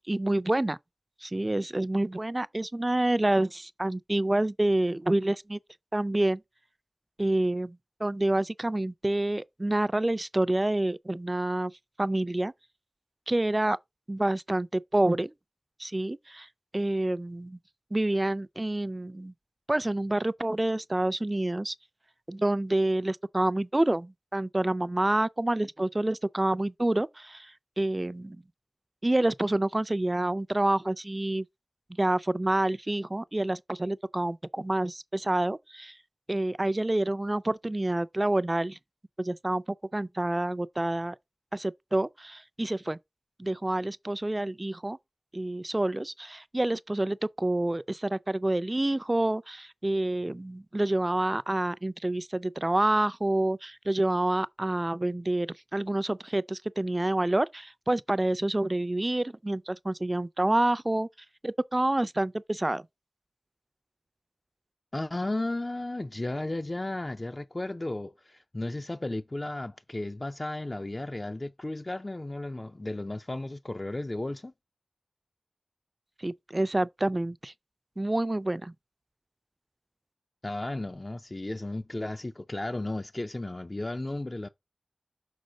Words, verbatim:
y muy buena, sí, es, es muy buena. Es una de las antiguas de Will Smith también, eh, donde básicamente narra la historia de una familia que era bastante pobre, ¿sí? Em, Vivían en, pues, en un barrio pobre de Estados Unidos, donde les tocaba muy duro, tanto a la mamá como al esposo les tocaba muy duro, em, y el esposo no conseguía un trabajo así ya formal, fijo, y a la esposa le tocaba un poco más pesado. Eh, a ella le dieron una oportunidad laboral, pues ya estaba un poco cansada, agotada, aceptó y se fue. Dejó al esposo y al hijo eh, solos, y al esposo le tocó estar a cargo del hijo, eh, lo llevaba a entrevistas de trabajo, lo llevaba a vender algunos objetos que tenía de valor, pues para eso sobrevivir mientras conseguía un trabajo. Le tocaba bastante pesado. Ah, ya, ya, ya, ya recuerdo. ¿No es esa película que es basada en la vida real de Chris Gardner, uno de los, ma- de los más famosos corredores de bolsa? Sí, exactamente. Muy, muy buena. Ah, no, sí, es un clásico, claro, no, es que se me ha olvidado el nombre, la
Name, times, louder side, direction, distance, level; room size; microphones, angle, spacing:
voice 1, 0.1-0.8 1.2-5.6 5.9-6.4 7.2-11.7 12.0-12.5 13.3-13.8 14.1-15.3 15.8-16.5 16.7-17.6 17.9-19.3 19.7-21.7 22.3-28.4 29.0-31.5 32.0-36.0 36.3-38.8 39.2-39.6 39.9-41.2 41.5-43.0 43.4-45.0 45.3-61.1 61.4-62.8 76.2-77.5 78.0-78.7, right 1 dB, 35° right, 0.4 m, -28 dB
voice 2, 64.9-74.5 80.4-84.5, left 2 dB, 40° left, 0.4 m, -34 dB
6.3 x 4.3 x 3.8 m
wide cardioid pair, 55°, 0 cm